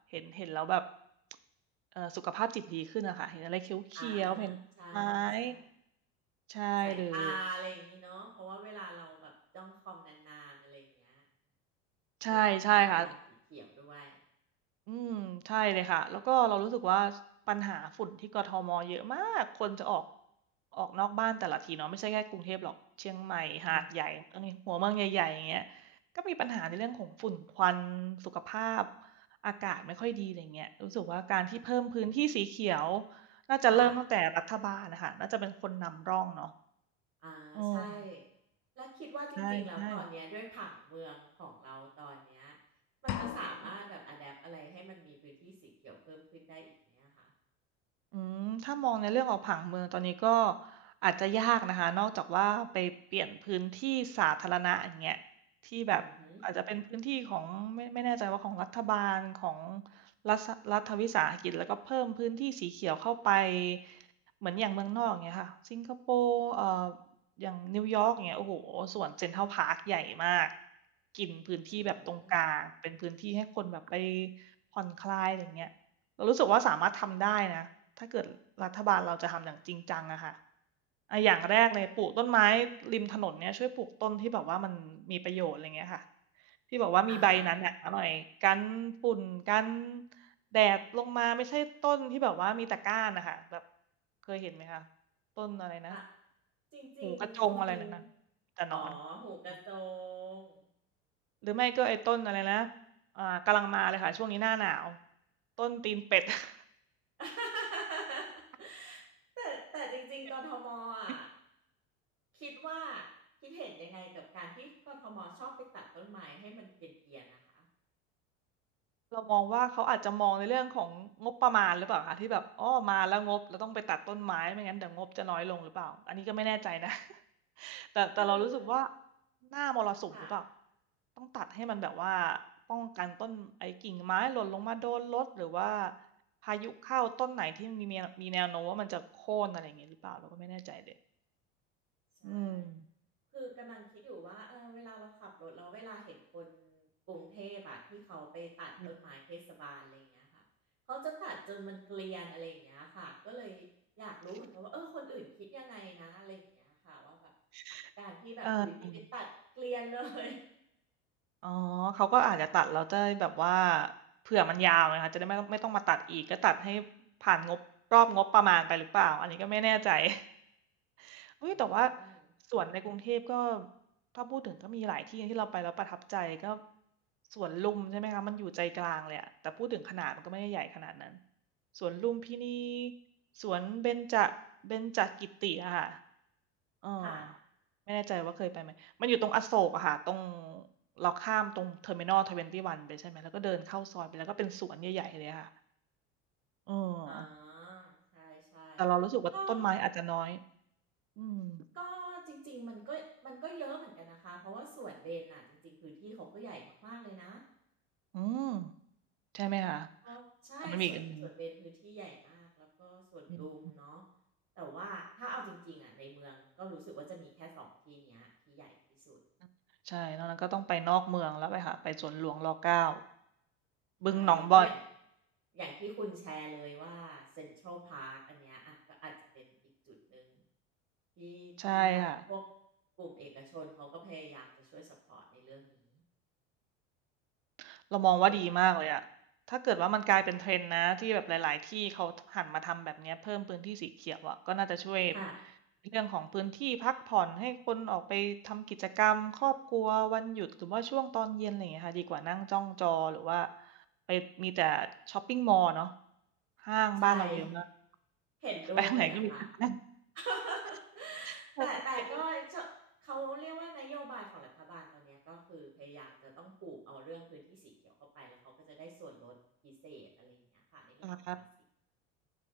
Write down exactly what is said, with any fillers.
เห็น เห็นแล้วแบบ เอ่อ สุขภาพจิตดีขึ้นอะค่ะ เห็นอะไรเขอา ียว ๆ เห็นใช่ ไม้ ใช่สาเลยตา ย อะไรอย่างงี้เนาะ เพราะว่าเวลาเราแบบจ้องคอมนาน ๆ อะไรอย่างเงี้ย ใช่ ใชมันก็ต่ ้องคเห็่ะ นสีเขียวด้วย อืม ใช่เลยค่ะ แล้วก็เรารู้สึกว่า ส ปัญหาฝุ่นที่ กทม. เยอะมาก คนจะออก ออกนอกบ้านแต่ละทีเนาะ ไม่ใช่แค่กรุงเทพหรอก เชียงใหม่ หาดใหญ่ อันนี้หัวเมืองใหญ่ ๆ อย่างเงี้ย ก็มีปัญหาในเรื่องของฝุ่นควัน สุขภาพอากาศไม่ค่อยดี ไรเงี้ย รู้สึกว่าการที่เพิ่มพื้นที่สีเขียว น่าจะคเร่ิ่มตั้งะ แต่รัฐบาลน่ะค่ะ น่าจะเป็นคนนำร่องเนาะ อา เอใช่ อ แล้วคิดว่าจใริง ๆ แล้วช่ ๆ ตอนเนี้ย ด้วยผังเมืองของเราตอนเนี้ย มันจะสามารถแบบ อะแดปต์ อะไรให้มันมีพื้นที่สีเขียวเพิ่มขึ้นได้อีกไหมอะคะ? อืม ถ้ามองในเรื่องของผังเมืองตอนนี้ ก็อาจจะยากนะคะ นอกจากว่าไปเปลี่ยนพื้นที่สาธารณะ อย่างเงี้ย ที่แบบอือฮึ อาจจะเป็นพื้นที่ของ ไม่ ไม่แน่ใจว่าของรัฐบาล ของรัฐ ส รัฐวิสาหกิจ แล้วก็เพิ่มพื้นที่สีเขียวเข้าไป เหมือนอย่างเมืองนอก อย่างเงี้ยค่ะ สิงคโปร์ เอ่อ อย่างนิวยอร์ก อย่างเงี้ย โอ้โฮ สวนเซ็นทรัลพาร์คใหญ่มาก กินพื้นทอืี่แบบตรงกลาง ม เป็นพื้นที่ให้คนแบบไปผ่อนคลาย ไรเงี้ย เรารู้สึกว่า สามารถทำได้นะ ถ้าเกิดรัฐบาลเราจะทำอย่างจริงจังอะค่ะ อะ อย่างแรกเลย ปลูกต้นไม้ริมถนนเนี่ย ช่วยปลูกต้นที่แบบว่ามันมีประโยชน์ ไรเงี้ยค่ะ ที่แบบว่าอมีใบหา นา ๆ หน่อย กันฝุ่น กันแดดลงมา ไม่ใช่ต้นที่แบบว่ามีแต่ก้านน่ะค่ะ แบบเคยเห็นไหมคะ? ต้นอะไรนคะ ่ะ จรหูิง กระจง ๆ จริง อะไรนั่นน่ะ แต่หๆ อ๋อ นอน หูกระจง หรือไม่ก็ไอ้ต้นอะไรนะ อ่า กำลังมาเลยค่ะ ช่วงนี้หน้าหนาว ต้นตีนเป็ด แต่ แต่จริง ๆ กทม. อะ คิดว่า คิดเห็นยังไงกับการที่กทม. ชอบไปตัดต้นไม้ให้มันเกรียน ๆ อะคะ? เรามองว่า เขาอาจจะมองในเรื่องของงบประมาณหรือเปล่าคะ? ที่แบบ อ้อ มาแล้วงบ เราต้องไปตัดต้นไม้ ไม่งั้นเดี๋ยวงบจะน้อยลงหรือเปล่า? อันนี้ก็ไม่แน่ใจนะ แต่ แตค่ือ เรารู้สึกว่า หน้ามรสุมค่หรือเปล่ะ า? ต้องตัดให้มันแบบว่าป้องกันต้น ไอ้กิ่งไม้หล่นลงมาโดนรถ หรือว่าพายุเข้า ต้นไหนที่มีแนว มีแนวโน้มว่ามันจะโค่น อะไรอย่างงี้หรือเปล่า? เราก็ไม่แน่ใจเลย ใชอื่ ม คือกำลังคิดอยู่ว่า เออ เวลาเราขับรถ แล้วเวลาเห็นคนกรุงเทพอะ ที่เขาไปตัดอืม ต้นไม้เทศบาล อะไรอย่างเงี้ยค่ะ เขาจะตัดจนมันเกรียน อะไรอย่างเงี้ยค่ะ ก็เลยอยากรู้เหมือนกันว่า เออ คนอื่นคิดยังไงนะ อะไรอย่างเงี้ยค่ะ ว่าแบบการที่แบเบอยู่ดี ๆ ไปออ ตัดเกรียน เลย อ๋อ เขาก็อาจจะตัดแล้วจะได้แบบว่า เผื่อมันยาวไงคะ จะได้ไม่ต้อง ไม่ต้องมาตัดอีก ก็ตัดให้ผ่านงบ รอบงบประมาณไปหรือเปล่า? อันนี้ก็ไม่แน่ใจ อุ๊ย อืแต่ว่าม สวนในกรุงเทพก็ ถ้าพูดถึงก็มีหลายที่ที่เราไปแล้วประทับใจ ก็สวนลุม ใช่ไหมคะ มันอยู่ใจกลางเลยอะ แต่พูดถึงขนาดมันก็ไม่ได้ใหญ่ขนาดนั้น สวนลุมพินี สวนเบญจ เบญจกิติอะค่ะ เออ ค่ะ ไม่แน่ใจว่าเคยไปไหม? มันอยู่ตรงอโศกอะค่ะ ตรง เราข้ามตรง เทอร์มินัล ทเวนตีวัน ไป ใช่ไหม แล้วก็เดินเข้าซอยไป แล้วก็เป็นสวนใหญ่ ๆ เลยค่ะ เอ๋อ อ ใช่ แต่เรารู้สึกว่า ๆ ก็ ต้นไม้อาจจะน้อย อืม ก็จริง ๆ มันก็ มันก็เยอะเหมือนกันนะคะ เพราะว่าสวนเบญน่ะ จริง ๆ พื้นที่เขาก็ใหญ่มาก ๆ เลยนะ อืม ใช่ไหมคะ? ก็ ใช่ แต่มันมีอีก สวน สวนเบญพื้นที่ใหญ่มาก แล้วก็สวนอืลุมม เนาะ แต่ว่าถ้าเอาจริง ๆ อะ ในเมืองก็รู้สึกว่า จะมีแค่ สอง ที่เนี้ยที่ใหญ่ที่สุด อืม ใช่ นอกนั้นก็ต้องไปนอกเมืองแล้วไปค่ะ ไปสวนหลวง ร. เก้า บใึชง่ หนองบก็ อน อย่าง อย่างที่คุณแชร์เลยว่า เซ็นทรัลพาร์ค อันเนี้ย อะ ก็อาจจะเป็นอีกจุดหนึ่ง ที่ ใชท่ี่ทาคง่ะ พวกกลุ่มเอกชนเขาก็พยายามจะช่วยซัปพอร์ตในเรื่องนี้ เรามองว่าดีมากเลยอะ ถ้าเกิดว่ามันกลายเป็น trend นะ ที่แบบหลาย ๆ ที่เขา ท หันมาทำแบบเนี้ย เพิ่มพื้นที่สีเขียวอะ ก็น่าจะช่วยค่ะ เรื่องของพื้นที่พักผ่อน ให้คนออกไปทำกิจกรรมครอบครัววันหยุด หรือว่าช่วงตอนเย็น ไรเงี้ยค่ะ ดีกว่านั่งจ้องจอ หรือว่าไป มีแต่ช็อปปิงมอลล์เนาะ ห้างใชบ้าน่ เราเยอะมาก เห็นดไป้วทางไหนก็มี ยอะค่ะ แต่ห้าง แต่ แต่ก็ ช เขาเรียกว่านโยบายของรัฐบาลตอนเนี้ย ก็คือพยายามจะต้องผูกเอาเรื่องพื้นที่สีเขียวเข้าไป แล้วเขาก็จะได้ส่วนลดพิเศษ อะไรอย่างเงี้ยค่ะ ในเรื่องของภาษี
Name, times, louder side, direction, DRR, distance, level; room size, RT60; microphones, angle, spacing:
voice 1, 0.1-0.8 2.0-4.6 4.9-5.6 6.5-7.4 12.2-13.1 14.9-17.2 17.5-20.0 20.7-22.7 23.0-25.6 26.2-28.2 28.5-28.9 29.4-33.2 33.5-36.5 37.5-37.9 39.4-40.0 48.1-55.2 55.7-56.0 56.4-59.8 60.2-64.0 64.4-67.0 67.4-70.5 71.1-74.3 74.7-75.7 76.2-77.7 78.0-80.4 81.1-86.0 86.7-90.0 90.5-93.6 94.3-94.8 95.4-96.0 97.0-98.0 98.6-98.9 101.4-102.7 103.2-105.0 105.6-106.6 119.1-127.1 127.6-128.9 129.5-130.5 131.2-132.4 132.7-135.9 136.4-140.8 142.2-142.8 148.8-148.9 157.5-157.9 158.4-159.0 161.4-163.9 164.3-166.9 167.2-167.6 167.9-170.2 171.0-171.9 172.5-173.7 174.1-176.6 177.3-179.2 179.6-181.2 181.7-182.9 183.4-184.3 184.6-186.0 186.8-187.2 187.9-190.6 191.0-195.5 196.7-197.3 198.8-200.4 201.2-201.6 208.1-208.7 209.3-209.9 210.6-211.3 213.3-213.5 219.9-223.0 224.0-224.7 231.6-232.2 237.6-239.0 239.5-245.1 245.9-253.5 254.1-255.9 256.6-257.6 258.8-259.3 259.6-259.8 261.6-261.7 271.0-271.4, right 14 dB, 65° right, 15 dB, 0.7 m, -32 dB
voice 2, 3.9-5.6 6.8-11.2 12.5-13.1 13.5-14.1 23.7-23.8 33.7-33.9 37.2-38.2 38.8-42.6 43.0-47.1 55.9-56.4 71.7-72.3 87.1-87.5 95.9-96.0 96.7-98.0 98.7-100.6 107.2-108.3 108.6-109.0 109.4-111.3 112.3-113.1 113.4-117.6 128.2-128.7 130.1-130.3 142.2-142.6 143.3-150.3 150.9-153.6 154.0-157.3 158.0-158.7 159.1-159.3 159.5-160.4 171.5-171.7 187.0-187.2 197.1-198.8 199.3-199.7 201.7-207.4 210.0-210.2 210.5-214.0 214.6-218.7 219.1-219.2 224.0-224.7 225.5-229.5 229.9-230.3 231.2-232.4 233.0-235.7 238.3-238.4 245.1-245.3 257.0-257.5 258.4-259.4 260.2-262.7 263.0-268.4 268.7-269.3 269.6-270.4 270.7-271.2, right 4 dB, 40° right, -1 dB, 2.1 m, -44 dB
sound 1, 43.1-44.1, left 10 dB, 70° left, 1.0 m, -39 dB
7.5 x 4.8 x 7.2 m, 0.73 s
hypercardioid pair, 75°, 35 cm